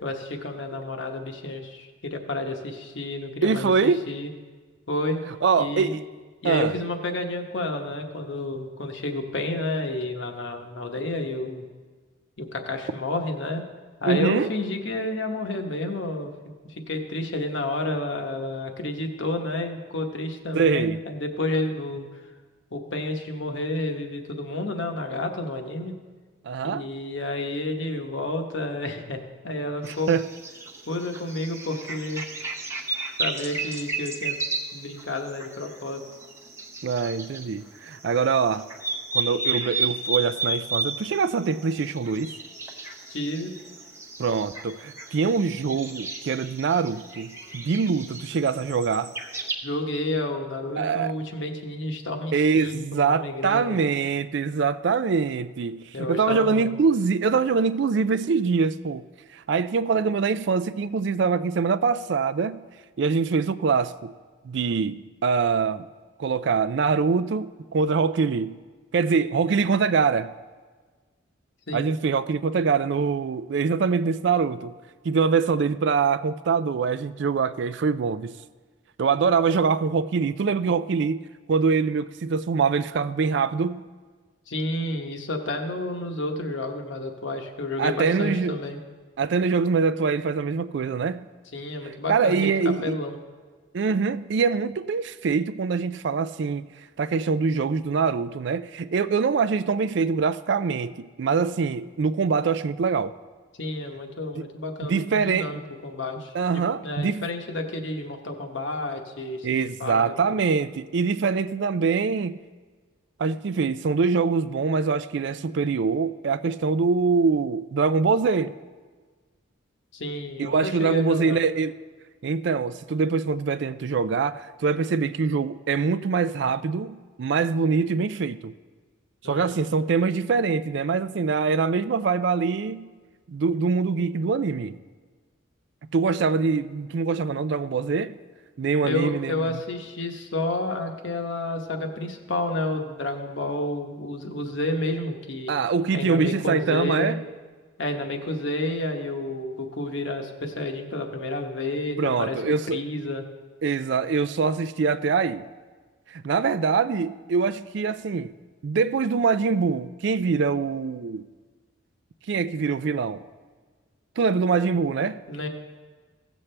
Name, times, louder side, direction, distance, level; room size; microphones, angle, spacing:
voice 1, 0.0-3.7 4.1-4.3 4.9-5.2 5.6-5.9 6.4-11.6 12.4-13.6 14.0-16.3 16.6-22.1 22.7-25.9 26.6-30.1 30.9-32.2 33.2-34.4 34.7-36.0 43.1-43.5 49.6-53.8 55.9-56.7 69.3-69.4 71.7-71.9 84.5-88.8 91.5-93.2 103.6-110.1 119.9-121.4 129.2-129.6 138.8-145.5 145.9-147.2 147.8-152.4 152.7-153.2 165.3-165.5, left 2 dB, 65° left, 1.0 m, -30 dB
voice 2, 3.4-4.1 5.4-6.0 6.4-6.7 14.1-14.5 20.5-21.0 26.4-26.9 29.8-30.3 36.8-38.7 39.1-42.3 44.2-49.1 50.8-51.1 52.3-59.1 59.3-62.6 63.0-64.1 64.4-65.9 66.2-68.6 68.9-70.3 71.7-74.7 75.0-78.4 79.0-81.2 81.5-83.9 87.8-88.6 89.2-91.3 92.1-93.0 93.7-96.7 97.0-103.1 104.4-104.5 104.9-105.6 106.3-107.3 109.4-112.4 113.2-118.5 120.4-121.7 122.2-128.5 129.2-132.9 133.3-134.8 135.9-138.2 138.6-139.6 145.5-147.2 152.0-152.8 153.6-155.5 156.1-158.3 158.6-161.3 162.3-163.2 164.2-165.2, right 5 dB, 60° right, 0.3 m, -24 dB
sound 1, 29.8-37.4 37.8-49.5, right 3 dB, 15° right, 0.7 m, -33 dB
16.5 x 7.1 x 3.3 m
head